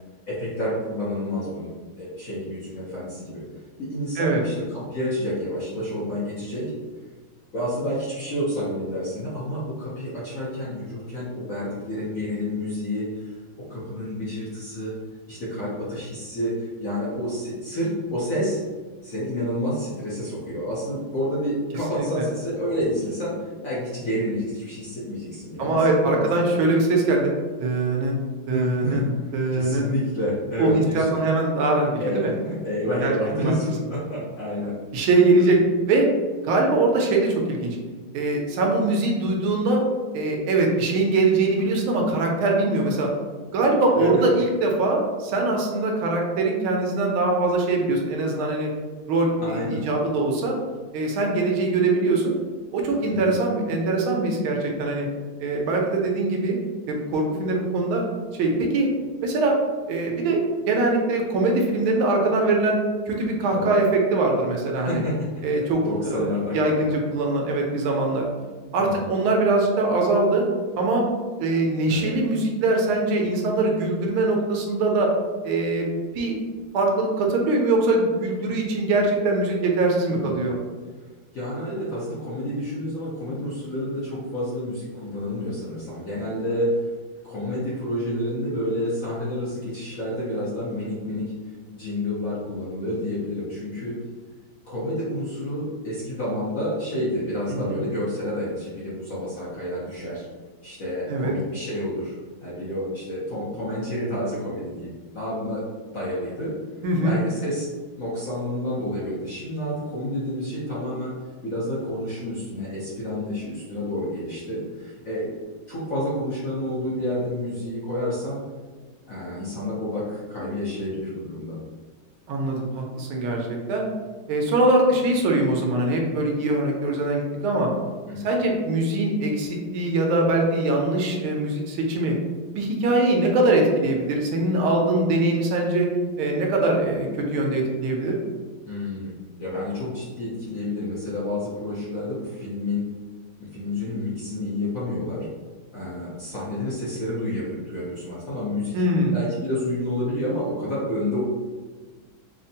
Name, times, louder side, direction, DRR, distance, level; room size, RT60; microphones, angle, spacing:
voice 1, 0.3-3.4 3.8-6.7 7.5-13.3 13.6-14.9 15.3-18.6 19.0-26.3 28.5-29.1 29.5-31.1 32.0-34.7 35.4-35.5 43.9-44.2 49.4-49.9 53.0-53.3 63.5-63.8 64.7-66.9 68.8-69.1 71.9-72.2 80.1-80.5 81.3-86.8 87.2-91.3 91.7-94.0 94.7-100.3 100.6-102.2 102.4-106.5 107.0-107.7 108.0-111.1 111.4-115.3 115.7-118.4 119.1-121.6 128.1-128.3 138.7-139.1 139.4-142.9 143.4-145.3 145.7-148.7 149.1-151.2, left 1 dB, 60° left, -8 dB, 0.9 m, -29 dB
voice 2, 25.6-27.3 27.6-28.2 28.5-29.0 29.3-29.9 30.6-32.3 33.0-33.1 33.4-33.5 34.9-35.6 35.9-36.1 36.4-37.8 38.1-39.8 40.1-43.1 43.5-48.7 49.1-50.6 50.9-52.3 52.7-55.1 55.4-56.6 56.9-58.0 58.3-58.9 59.2-59.6 59.9-60.4 60.7-62.8 63.1-65.0 65.4-68.3 68.7-70.5 70.8-71.1 71.4-75.1 75.4-76.3 76.7-80.6 97.5-97.9 101.1-101.3 106.8-107.2 122.3-123.9 124.3-127.7 128.2-132.1 132.5-135.9 136.2-138.2 148.7-149.1, right 2 dB, 85° right, 0 dB, 1.5 m, -22 dB
5.2 x 2.1 x 2.7 m, 1.4 s
omnidirectional pair, 2.3 m